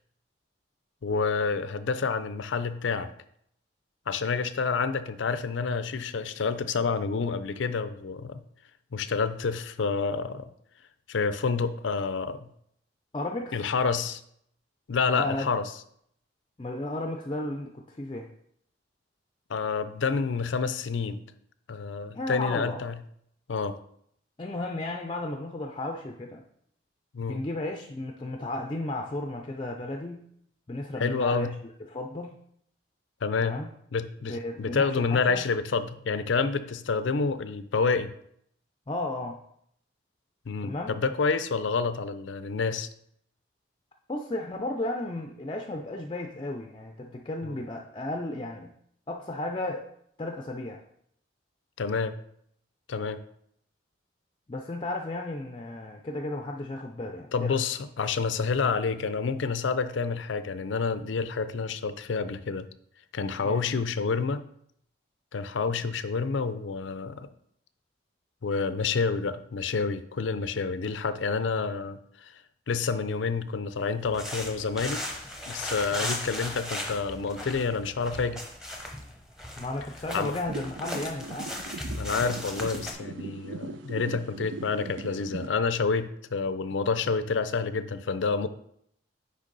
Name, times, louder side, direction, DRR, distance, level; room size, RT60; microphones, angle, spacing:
voice 1, 1.0-3.1 4.1-8.4 8.9-10.5 11.1-12.5 13.5-14.2 14.9-15.6 19.5-21.2 21.7-23.0 23.5-23.8 27.1-27.4 31.0-31.5 33.2-33.6 33.9-38.1 40.5-42.9 47.4-47.6 51.8-52.2 52.9-53.2 57.3-62.7 63.1-64.5 65.3-67.3 68.4-72.3 72.7-75.0 75.5-78.4 80.1-80.3 82.0-88.5, left 4 dB, 80° left, 12 dB, 0.5 m, -28 dB
voice 2, 13.1-13.6 15.1-15.5 16.6-18.3 22.1-22.8 24.4-26.4 27.3-30.2 30.7-32.3 33.4-33.7 34.2-35.4 38.9-39.4 40.6-40.9 44.1-48.7 49.1-49.9 50.2-50.8 54.5-57.6 63.4-63.6 76.0-76.1 79.6-81.5, left 2 dB, 25° left, 3 dB, 0.4 m, -34 dB
sound 1, 74.0-82.9, left 1 dB, 5° right, 0.8 m, -37 dB
sound 2, 80.5-85.5, right 3 dB, 85° right, 0.5 m, -40 dB
9.8 x 3.4 x 3.9 m, 0.69 s
head